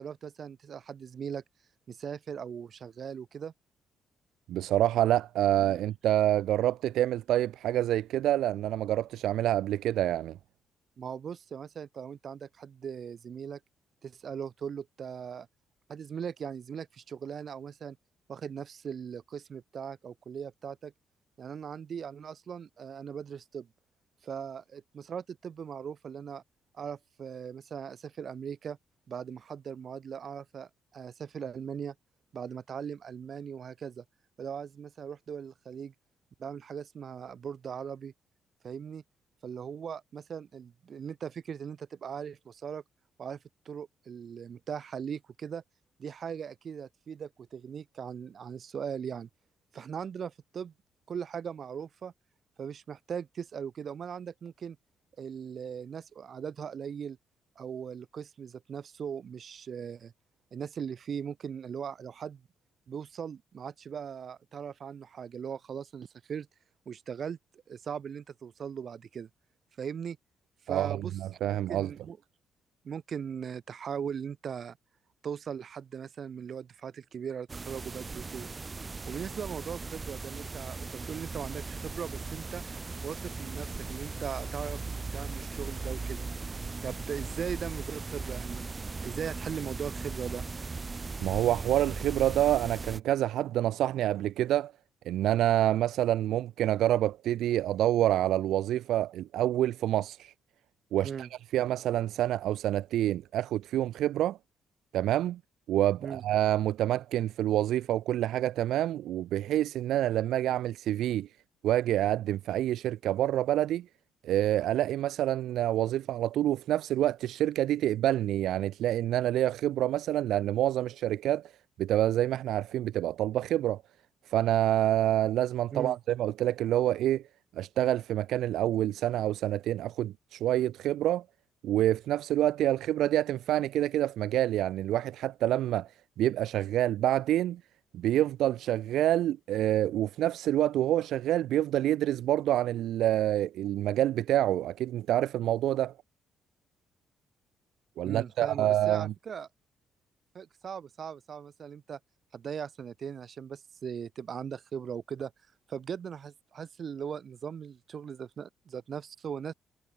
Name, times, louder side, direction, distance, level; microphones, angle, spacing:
voice 1, 0.0-1.4 1.9-3.5 5.6-5.8 11.0-13.6 14.0-15.5 15.9-18.0 18.3-20.9 21.4-23.7 24.2-26.4 26.7-28.8 29.1-31.9 32.3-34.0 34.4-35.9 36.4-38.1 38.6-39.0 39.4-42.8 43.2-43.4 43.6-45.6 46.0-49.3 49.7-50.7 51.1-52.1 52.6-54.8 55.2-57.2 57.5-60.1 60.5-62.4 62.9-66.5 66.8-67.4 67.7-69.3 69.8-70.2 70.6-71.1 71.4-72.2 72.8-74.8 75.2-78.5 79.1-82.6 83.0-84.8 85.1-86.2 86.8-88.6 89.0-90.5 101.0-101.3 106.0-106.2 125.7-126.0 148.0-149.5 150.3-152.0 152.3-155.3 155.7-159.5, right 7 dB, 55° right, 1.6 m, -39 dB
voice 2, 4.5-10.4 70.7-71.0 71.4-71.9 91.2-94.7 95.1-100.3 100.9-101.3 101.5-104.4 104.9-105.4 105.7-111.3 111.6-113.8 114.2-121.5 121.8-123.8 124.3-127.2 127.6-131.2 131.6-135.9 136.2-137.6 137.9-145.9 148.0-149.1, right 13 dB, 80° right, 0.8 m, -27 dB
sound 1, 77.5-93.0, right 4 dB, 30° right, 6.7 m, -38 dB
cardioid pair, 90°, 0 cm